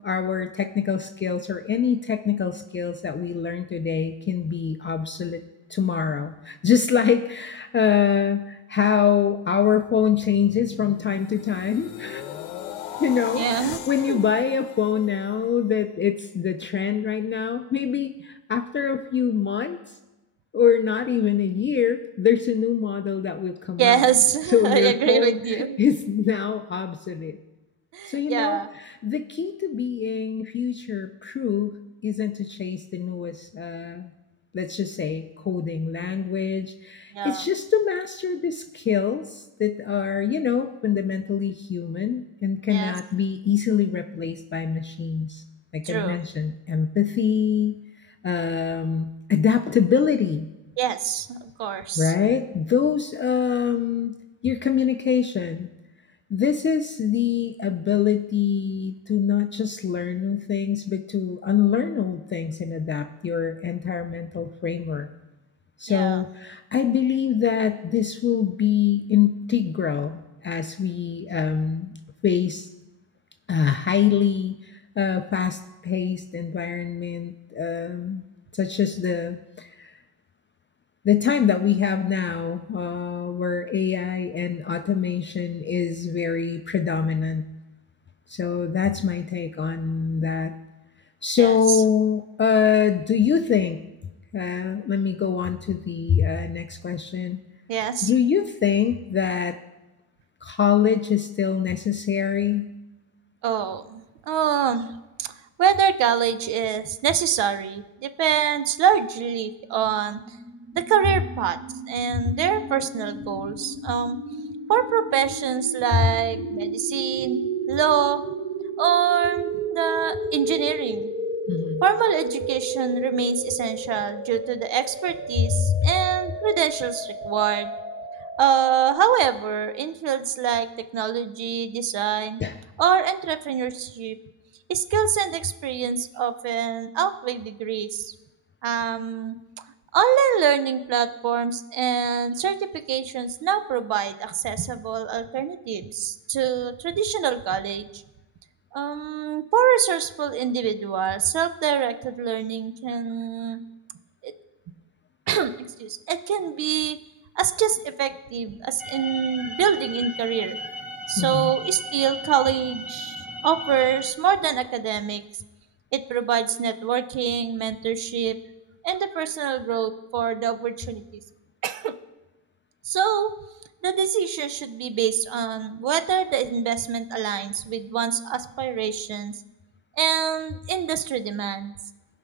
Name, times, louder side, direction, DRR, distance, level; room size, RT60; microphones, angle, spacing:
voice 1, 0.0-5.4 5.7-12.2 13.0-20.0 20.5-24.1 24.5-27.4 28.1-34.1 34.5-45.4 45.7-47.8 48.2-50.5 52.0-54.1 54.4-55.7 56.3-65.1 65.8-71.9 72.2-72.7 73.5-78.2 78.5-80.0 81.0-87.4 88.3-90.5 91.2-93.8 94.3-97.4 98.0-99.6 100.4-102.8 112.3-112.4 121.5-121.8 125.4-125.9 132.4-132.6 161.2-161.5, left 8 dB, 25° left, 7 dB, 0.3 m, -24 dB
sound 1, 9.7-16.0 16.4-16.7, left 10 dB, 85° left, 0.8 m, -38 dB
voice 2, 13.3-14.2 23.8-25.8 27.9-28.7 37.1-37.4 42.7-42.9 45.8-46.2 50.8-52.1 65.9-66.2 91.4-91.5 97.7-98.1 103.4-104.9 105.2-105.3 105.6-110.2 110.7-111.6 111.9-114.2 114.7-118.2 118.8-121.1 121.8-127.7 128.4-132.4 132.8-134.2 134.7-138.1 138.6-139.4 139.9-147.9 148.7-153.6 154.2-154.3 155.3-155.5 155.8-157.0 157.4-160.6 161.1-163.2 163.4-165.2 165.9-168.4 168.8-171.0 171.6-172.0 172.9-173.3 173.8-179.3 180.0-181.7, right 9 dB, 60° right, 14 dB, 0.8 m, -24 dB
sound 2, 110.2-129.0, right 2 dB, 25° right, 1.7 m, -32 dB
sound 3, 158.8-164.1, equal, 5° right, 1.0 m, -36 dB
16.5 x 5.6 x 3.5 m, 1.0 s
cardioid pair, 95°, 49 cm